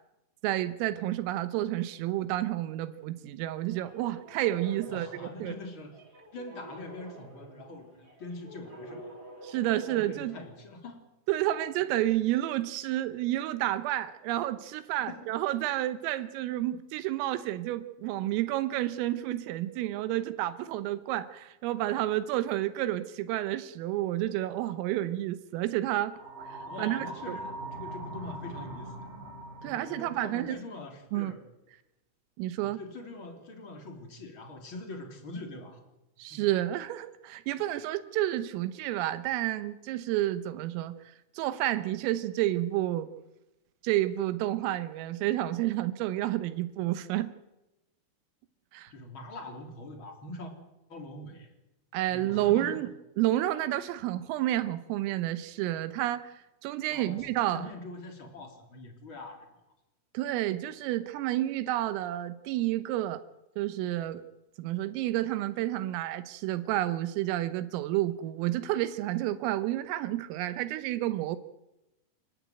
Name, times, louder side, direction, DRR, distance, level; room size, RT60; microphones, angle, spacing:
voice 1, 0.4-5.1 5.4-5.5 9.4-10.4 11.3-26.2 26.5-27.4 29.6-30.6 31.1-31.3 32.4-32.8 36.2-43.1 43.8-47.3 48.7-48.9 51.9-52.9 53.2-57.7 60.2-63.2 63.6-64.3 64.6-71.4, right 14 dB, 85° right, 12 dB, 3.6 m, -30 dB
sound 1, 3.7-10.5, right 1 dB, 20° right, 4.4 m, -48 dB
voice 2, 4.9-5.9 6.3-9.2 9.8-11.0 14.9-15.2 15.5-15.6 26.7-28.9 29.6-31.4 32.6-35.8 36.3-36.4 48.9-50.5 50.9-51.5 52.1-52.7 56.9-57.3 57.5-59.6, left 2 dB, 30° left, 4 dB, 3.2 m, -43 dB
sound 2, 26.1-30.1, right 1 dB, 45° right, 4.6 m, -41 dB
28.5 x 14.0 x 9.3 m, 0.95 s
omnidirectional pair, 5.9 m